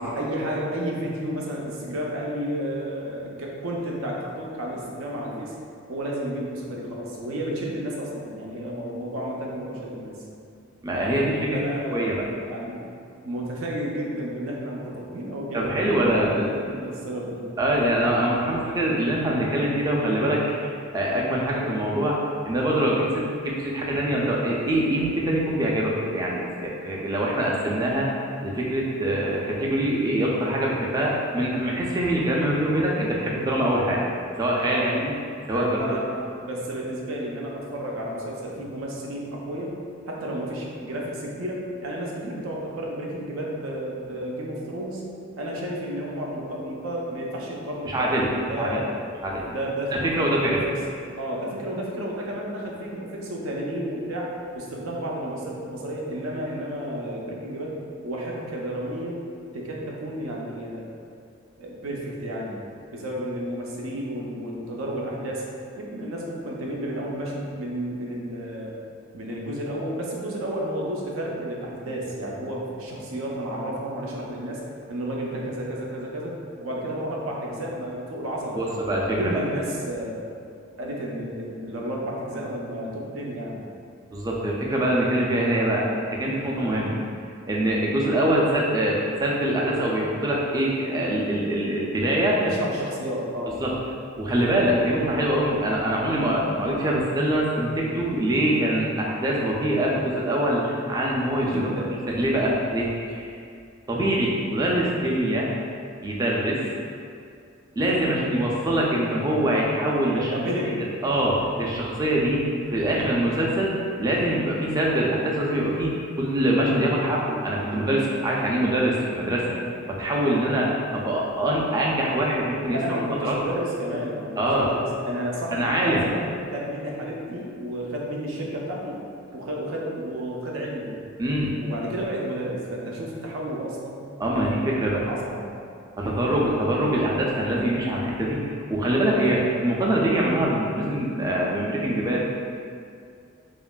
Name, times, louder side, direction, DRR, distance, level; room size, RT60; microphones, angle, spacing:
voice 1, 0.0-5.5 5.9-10.2 11.5-12.9 13.2-15.8 16.2-17.5 34.7-35.0 35.5-36.1 36.4-39.8 40.1-45.0 45.4-49.0 49.5-59.2 59.5-61.0 61.6-65.5 65.8-68.8 69.1-74.6 74.9-78.9 79.2-80.4 80.8-83.7 92.4-93.6 101.5-102.0 110.1-110.8 116.8-116.9 118.1-118.2 122.7-129.0 129.3-131.0 131.6-134.0 134.3-134.7 135.1-135.4, equal, 90° right, -2 dB, 0.5 m, -31 dB
voice 2, 10.8-11.6 11.9-12.3 15.5-16.5 17.6-34.0 34.4-35.1 35.5-36.0 47.9-48.3 48.6-48.8 49.2-49.5 49.9-50.7 78.6-79.4 84.1-85.8 86.1-87.0 87.5-92.4 93.6-93.8 94.2-101.7 102.1-103.3 103.9-105.5 106.0-106.7 107.8-110.3 111.0-113.7 114.0-119.6 119.9-122.8 123.2-123.3 124.4-124.7 125.5-126.1 131.2-131.5 134.2-135.0 136.0-142.3, right 1 dB, 20° right, -3 dB, 0.3 m, -24 dB
2.8 x 2.4 x 2.2 m, 2.3 s
head